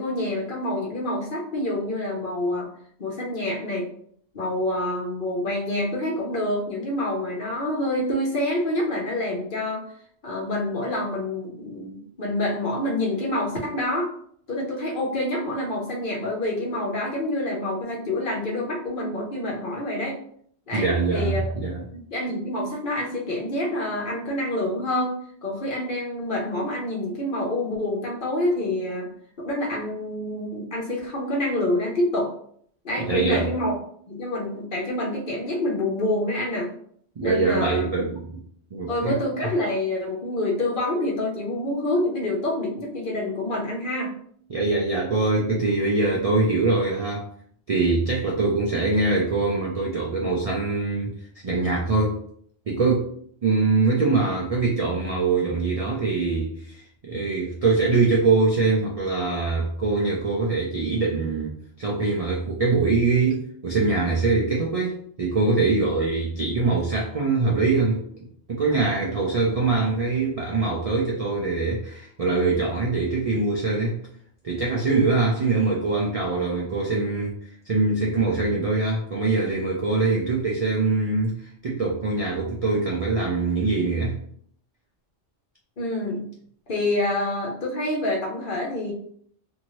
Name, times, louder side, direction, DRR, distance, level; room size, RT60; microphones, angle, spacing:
voice 1, 0.0-2.7 3.0-3.9 4.3-9.8 10.2-14.1 14.5-20.2 20.7-21.4 21.9-29.1 29.4-32.3 32.8-33.8 34.1-36.7 37.2-37.8 38.9-44.1 85.8-86.3 86.7-88.9, left 1 dB, 50° left, -2 dB, 0.8 m, -27 dB
voice 2, 20.7-21.8 33.1-33.5 37.2-38.4 38.7-39.2 44.5-47.3 47.7-51.1 51.4-52.2 52.7-53.1 53.4-68.0 68.5-74.0 74.4-77.3 77.7-84.2, right 3 dB, 50° right, -3 dB, 0.4 m, -23 dB
2.7 x 2.7 x 3.0 m, 0.62 s
omnidirectional pair, 1.2 m